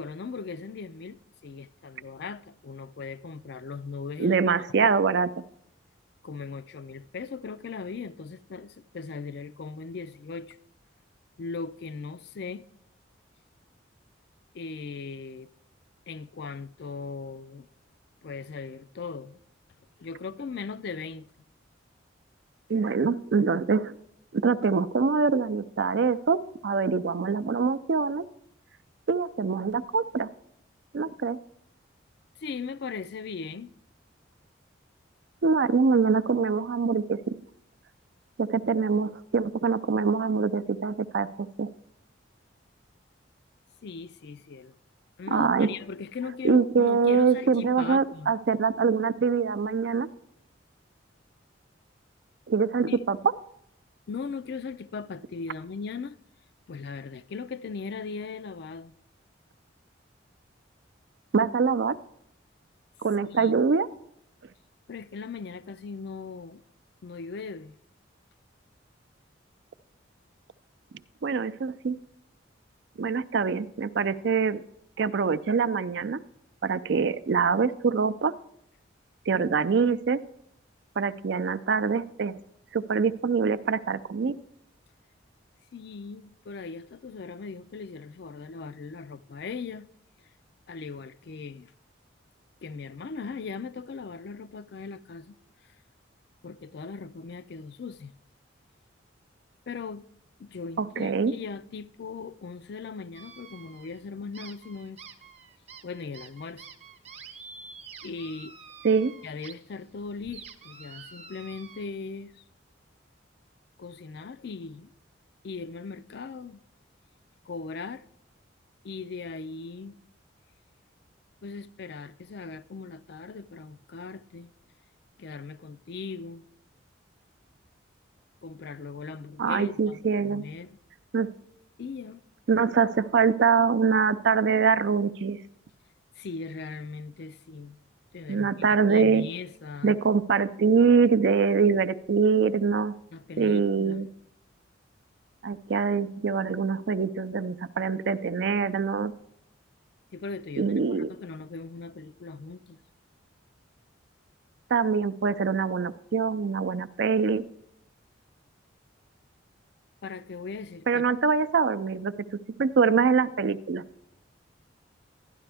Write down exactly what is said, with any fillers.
Pero una hamburguesa en diez mil sigue estando barata. Uno puede comprar los nubes. Demasiado barata. Como en ocho mil pesos creo que la vi. Entonces te, te saldría el combo en dieciocho. Lo que no sé eh, en cuanto puede salir todo. Yo creo que en menos de veinte. Bueno, entonces tratemos como de organizar eso, averiguamos las promociones y hacemos la compra, ¿no crees? Sí, me parece bien. Bueno, mañana comemos hamburguesitas. Ya que tenemos tiempo que no comemos hamburguesitas de K F C. Sí, sí, cielo. No, Ay, María, porque es que no quiero, ¿y no quiero que siempre vas a salchipapa. hacer la- alguna actividad mañana? ¿Quieres salchipapa? No, no quiero salchipapa, actividad mañana. Pues la verdad es que lo que tenía era día de lavado. ¿Vas a lavar con esta Sí, lluvia? pero es que en la mañana casi no, no llueve. Bueno, eso sí. Bueno, está bien. Me parece que aproveches la mañana para que laves tu ropa, te organices, para que ya en la tarde estés súper disponible para estar conmigo. Sí, por ahí hasta tu suegra me dijo que le hiciera el favor de lavarle la ropa a ella, al igual que, que mi hermana. Ajá, ya me toca lavar la ropa acá de la casa, porque toda la ropa mía quedó sucia. Pero yo Ok. intuyo que ya tipo once de la mañana, porque como no voy a hacer más nada sino eso, bueno, y el almuerzo, y Sí. ya debe estar todo listo, ya simplemente es cocinar y, y irme al mercado, cobrar y de ahí pues esperar que se haga como la tarde para buscarte, quedarme contigo, comprar luego la Ay, sí, hamburguesa, cielo. comer Nos, y ya. nos hace falta una tarde de arrunchis, Sí, realmente sí. Tener un una jueguito de tarde mesa, de compartir, de divertirnos una película. y hay que llevar algunos jueguitos de mesa para entretenernos Sí, porque tú y yo tenemos y rato que no nos vemos una película juntas. también puede ser una buena opción, una buena peli. ¿Para qué voy a decir Pero que no te vayas a dormir porque tú siempre duermes en las películas.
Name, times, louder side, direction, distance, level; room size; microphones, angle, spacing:
voice 1, 0.0-4.4 4.8-4.9 6.2-10.6 11.4-12.7 14.5-15.5 16.1-17.7 18.2-19.4 20.0-21.3 32.4-33.7 43.8-44.7 45.2-48.3 52.9-53.0 54.1-56.2 56.7-58.9 63.3-63.6 64.9-66.6 67.0-67.8 85.7-89.9 90.7-91.7 92.6-95.3 96.4-98.1 99.7-100.0 100.4-105.0 105.8-106.7 108.0-108.5 109.2-112.4 113.8-114.9 115.4-116.6 117.4-118.0 118.8-120.0 121.4-124.5 125.2-126.5 128.4-130.8 131.8-132.2 136.2-137.8 138.1-140.0 143.1-144.0 150.1-150.8 151.1-152.8 160.0-161.1, left 4 dB, 55° left, 0.4 m, -39 dB
voice 2, 4.2-5.4 22.7-23.9 24.3-26.4 26.6-28.2 29.1-30.3 30.9-31.4 35.4-37.3 38.4-41.7 45.3-45.7 46.4-50.1 52.5-53.2 61.3-62.0 63.0-63.9 71.2-72.0 73.0-74.6 75.0-76.2 76.6-78.3 79.3-80.2 81.0-82.3 82.7-84.4 100.8-101.3 108.8-109.1 129.4-130.4 131.1-131.3 132.5-135.4 138.3-139.3 139.8-142.9 143.4-144.1 145.4-149.1 150.6-151.1 154.7-157.5 160.9-163.8, right 5 dB, 60° right, 0.4 m, -24 dB
sound 1, 103.1-104.0 104.3-109.5 109.9-111.9, right 5 dB, 35° right, 0.8 m, -47 dB
12.5 x 10.5 x 3.4 m
head